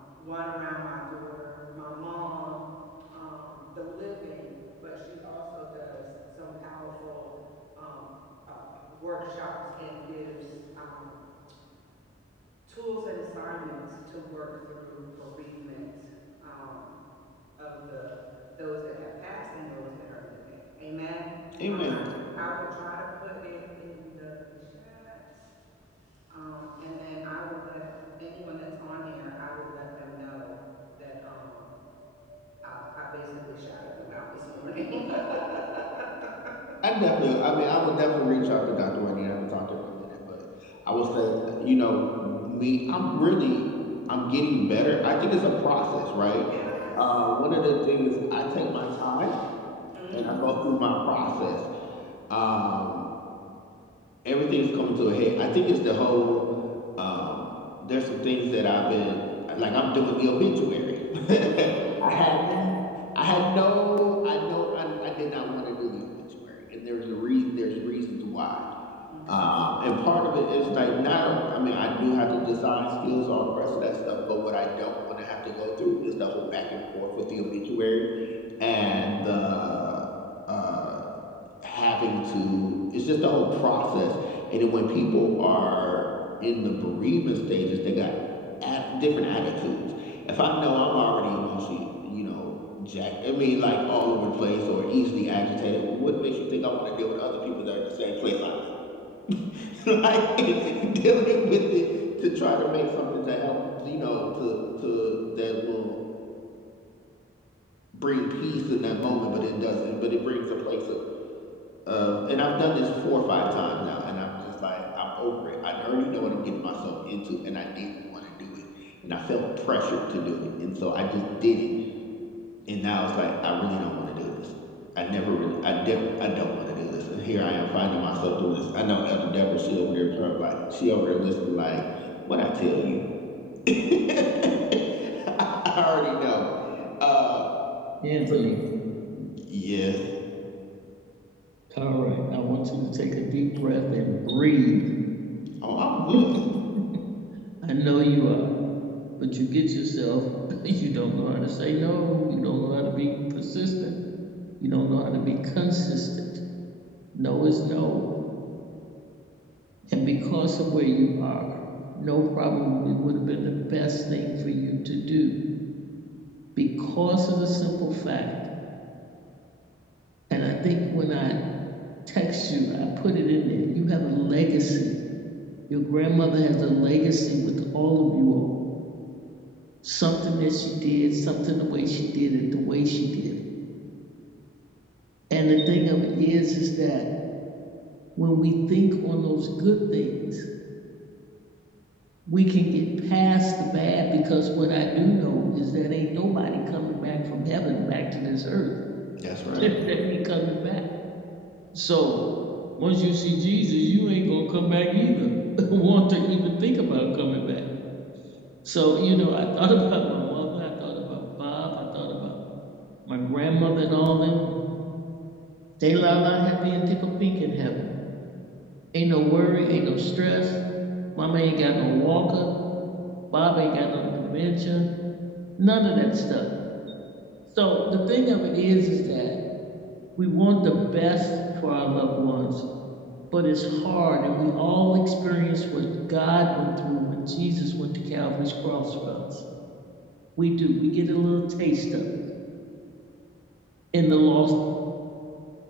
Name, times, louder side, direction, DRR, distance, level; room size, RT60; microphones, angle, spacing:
voice 1, 0.2-2.6 3.1-4.5 4.8-6.0 6.4-7.3 7.8-8.1 8.5-11.2 12.7-16.1 16.4-16.9 17.6-18.1 18.6-21.3 21.7-22.0 22.3-24.5 24.7-25.2 26.3-30.7 31.0-36.8 40.9-41.2 46.5-47.0 48.8-49.5 49.9-50.6 61.3-62.6 69.1-69.5, equal, 40° right, -5 dB, 0.7 m, -39 dB
voice 2, 21.6-22.0 36.8-43.6 44.1-46.5 47.0-49.3 50.1-51.6 52.3-53.0 54.2-56.4 57.0-57.5 57.8-59.2 59.5-61.7 62.0-62.7 63.1-68.7 69.3-80.1 80.5-81.0 81.6-86.0 86.4-88.1 88.6-98.6 99.3-106.0 108.0-111.0 111.9-121.7 122.7-124.5 125.0-131.8 132.3-133.0 133.7-134.5 134.9-137.5 138.2-138.4 139.2-140.0 143.5-143.6 145.6-146.3 199.2-199.7, left 1 dB, 45° left, 2 dB, 0.3 m, -26 dB
voice 3, 138.0-138.6 141.7-144.9 146.1-146.4 146.7-147.0 147.6-148.5 149.2-150.2 150.5-154.0 154.6-156.3 157.1-158.0 159.8-161.6 162.0-165.3 166.6-168.3 170.3-171.4 172.1-175.0 175.7-178.5 179.8-183.4 185.3-187.1 188.2-190.4 192.3-198.7 199.5-200.8 201.7-202.2 202.8-205.3 205.6-207.6 208.7-212.4 213.1-214.6 215.8-217.9 218.9-220.6 221.1-222.5 223.3-224.9 225.6-226.5 227.6-229.4 230.2-231.3 231.6-232.6 233.3-239.3 240.4-242.1 243.9-244.5, right 2 dB, 80° right, 4 dB, 0.3 m, -23 dB
5.0 x 2.1 x 3.4 m, 2.7 s
head